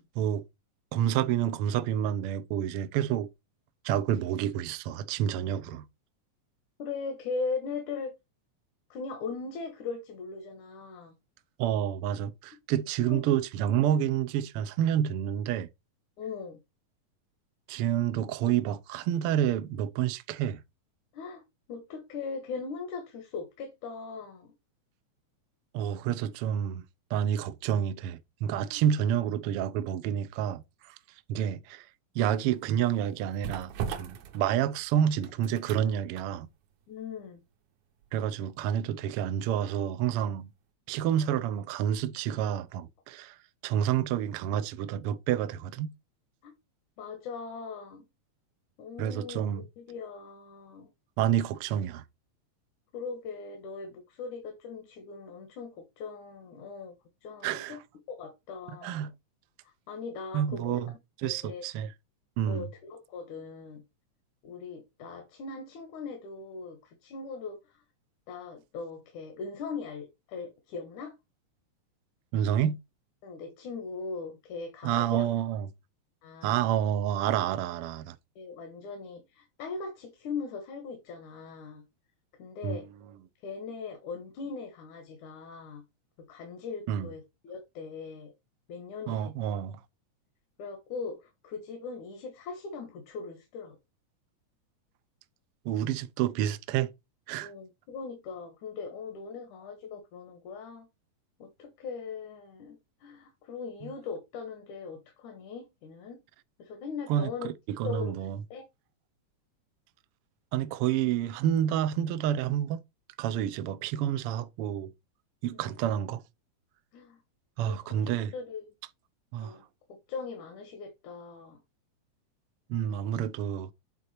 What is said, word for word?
뭐 검사비는 검사비만 내고 이제 계속 약을 먹이고 있어, 아침 저녁으로. 그래, 걔네들 그냥 언제 그럴지 모르잖아. 어, 맞아. 근데 그, 지금도 지금 약 먹인 지 지금 한 삼 년 됐는데, 어. 지금도 거의 막 한 달에 몇 번씩 해. 어떡해, 걔는 혼자 둘 수 없겠다. 어, 그래서 좀 많이 걱정이 돼. 그러니까 아침 저녁으로도 약을 먹이니까 이게 약이 그냥 약이 아니라 좀 마약성 진통제 그런 약이야. 음, 그래가지고 간에도 되게 안 좋아서 항상 피 검사를 하면 간 수치가 막 정상적인 강아지보다 몇 배가 되거든? 맞아. 그래서 어, 좀 웬일이야. 많이 걱정이야. 그러게, 너의 목소리가 좀 지금 엄청 걱정, 어, 걱정했을 것 같다. 아니, 나 그거 뭐, 어쩔 수 어제, 없지. 어, 음, 들었거든. 우리, 나 친한 친구네도, 그 친구도, 나, 너 걔, 은성이 알, 알, 기억나? 윤성이? 응, 내 친구, 걔 아, 어, 강아지 한 어. 아, 어, 어, 알아, 알아, 알아, 알아. 걔 완전히 딸같이 키우면서 살고 있잖아. 근데 음, 걔네 언니네 강아지가 그 음, 간질병에 걸렸대. 몇 어, 년이 됐대. 어. 그래갖고 그 집은 이십사 시간 보초를 쓰더라고. 우리 집도 비슷해. 어, 그러니까. 근데, 어, 너네 강아지가 그러는 거야? 어떡해. 그런 이유도 없다는데, 어떡하니, 걔는? 그래서 맨날 그러니까 병원을 이거는 근적으로 뭐, 갔대? 아니, 거의 한 달, 한두 달에 한 번? 가서 이제 막 피 검사하고, 이 응. 간단한 거? 아, 근데, 가족들이 아, 걱정이 많으시겠다. 음, 아무래도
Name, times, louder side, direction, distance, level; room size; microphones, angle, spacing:
voice 1, 0.9-3.3 3.8-5.8 11.6-15.7 17.7-20.6 25.7-26.8 27.1-30.9 31.3-31.9 32.1-36.5 38.1-40.5 40.9-43.4 43.6-45.9 49.0-49.6 51.2-52.0 57.4-57.8 58.8-59.1 60.3-60.9 61.2-61.9 62.4-62.7 72.3-72.8 74.8-75.7 76.4-78.2 82.6-82.8 86.9-87.1 89.1-89.8 95.6-96.9 97.3-97.5 103.8-103.9 107.1-108.4 110.5-112.8 113.2-114.9 115.4-116.2 117.6-118.3 119.3-119.6 122.7-123.7, right 10 dB, 90° right, 1.2 m, -29 dB
voice 2, 6.8-8.1 8.9-11.1 13.1-13.2 16.2-16.6 21.1-21.4 21.7-24.5 28.7-28.8 36.9-37.4 41.1-41.3 46.4-46.5 47.0-48.0 48.8-49.4 49.8-50.9 52.9-56.9 57.2-57.8 58.1-59.1 59.6-60.8 61.2-61.6 62.5-63.8 64.4-67.6 68.3-71.2 73.2-75.2 76.2-76.7 78.4-81.8 82.4-82.9 83.4-85.8 86.3-88.3 88.7-89.3 90.6-93.8 97.4-100.9 101.4-106.2 106.6-107.5 107.8-108.7 115.5-115.7 116.9-117.2 117.7-117.8 118.0-118.7 119.4-119.6 119.9-121.6, left 4 dB, 80° left, 2.8 m, -39 dB
sound 1, 32.2-40.1 40.5-40.6, right 7 dB, 75° right, 2.1 m, -42 dB
8.1 x 4.1 x 4.4 m
omnidirectional pair, 3.4 m